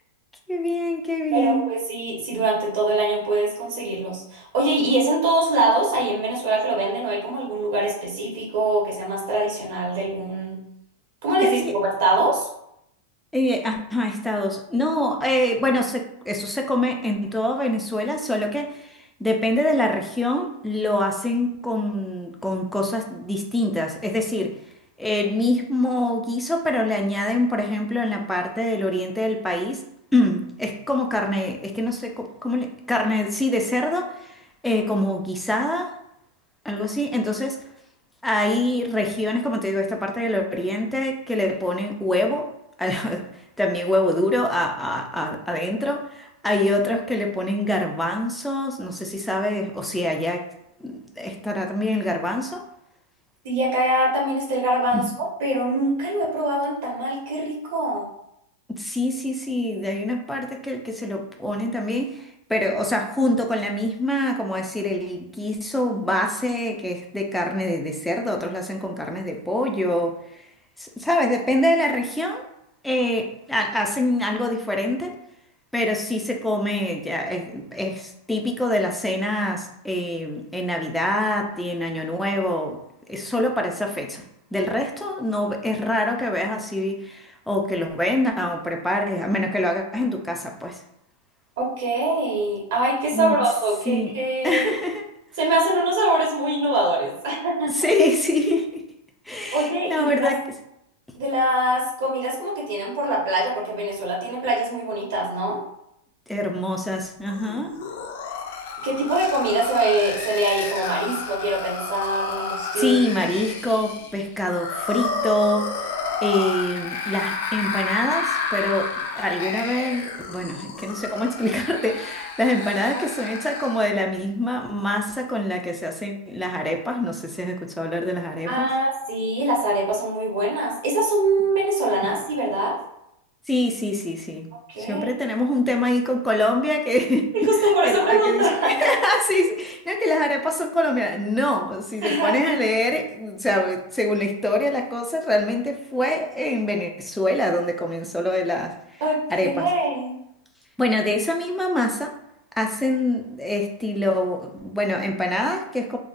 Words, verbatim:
Qué bien, qué Pero bien. pues sí, sí durante todo el año puedes conseguirlos. Oye, ¿y es en todos lados ahí en Venezuela que lo venden? ¿No hay como algún lugar específico que sea más tradicional de algún, ¿cómo les dicen? ¿Como Sí, estados? eh, ajá, estados. No, eh, bueno, se- eso se come en toda Venezuela, solo que depende de la región, lo hacen con, con cosas distintas. Es decir, el mismo guiso, pero le añaden, por ejemplo, en la parte del oriente del país, es como carne, es que no sé cómo, cómo le, carne, sí, de cerdo, eh, como guisada, algo así. Entonces, hay regiones, como te digo, esta parte del oriente, que le ponen huevo, también huevo duro a- a- a- adentro. Hay otros que le ponen garbanzos, no sé si sabes, o si allá estará también el garbanzo. Sí, acá también está el garbanzo, pero nunca lo he probado en tamal, qué rico. Sí, sí, sí, hay unas partes que, que se lo ponen también, pero, o sea, junto con la misma, como decir, el guiso base que es de carne de, de cerdo, otros lo hacen con carne de pollo, S- ¿sabes? Depende de la región, eh, ha- hacen algo diferente, pero sí se come, ya, es, es típico de las cenas eh, en Navidad y en Año Nuevo, es solo para esa fecha. Del resto, no, es raro que veas así o que los vendan o prepares, a menos que lo hagas en tu casa, pues. Ok, ay, qué Mm, sabroso, que, sí, que se me hacen unos sabores muy innovadores. sí, sí. Oye, La y de las, verdad que sí. de las comidas como que tienen por la playa, porque Venezuela tiene playas muy bonitas, ¿no? Hermosas. Ajá. ¿Qué tipo de comida se ve, se ve ahí? Como marisco, quiero pensar, o sí. Sí, marisco, pescado frito, eh, las empanadas, pero alguna vez, bueno, es que no sé cómo explicarte, las empanadas que son hechas como de la misma masa con la que se hacen las arepas, no sé si has escuchado hablar de las arepas. Ah, sí, las arepas son muy buenas. Esas son venezolanas, sí, ¿verdad? Sí, sí, sí, sí. Ok. Siempre tenemos un tema ahí con Colombia Y que, justo por esa que, que pregunta. dice, sí, sí, no, que las arepas son colombianas. No, si te pones a leer, o sea, según la historia, la cosa realmente fue en Venezuela donde comenzó lo de las Ok. arepas. Bueno, de esa misma masa hacen estilo, bueno, empanadas, que es como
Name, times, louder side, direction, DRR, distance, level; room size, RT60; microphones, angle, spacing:
voice 1, 0.5-1.6 11.4-11.7 13.3-24.6 25.0-29.8 30.1-35.9 36.6-37.6 38.2-42.5 42.8-43.3 43.6-50.5 50.8-52.6 54.9-55.1 58.7-70.4 70.8-72.5 72.8-75.2 75.7-82.8 83.1-84.3 84.5-90.8 93.1-93.4 93.9-94.1 94.4-95.1 97.7-98.8 99.3-100.4 106.3-107.8 112.8-115.7 116.2-128.7 132.0-132.1 133.5-134.5 134.8-137.5 137.8-149.0 149.3-149.7 150.8-152.2 152.6-156.0, left 1 dB, ahead, 1 dB, 0.3 m, -25 dB
voice 2, 1.3-10.6 11.2-12.5 53.4-55.0 55.4-58.1 91.6-94.6 95.4-97.7 99.5-100.3 101.1-105.6 108.8-113.0 128.5-132.8 134.7-135.1 137.5-138.9 142.0-142.6 149.0-150.2, right 1 dB, 60° right, -3 dB, 1.1 m, -23 dB
sound 1, 107.3-123.9, left 5 dB, 70° left, 0.6 m, -30 dB
3.4 x 2.2 x 2.5 m, 0.78 s
supercardioid pair, 165°, 0 cm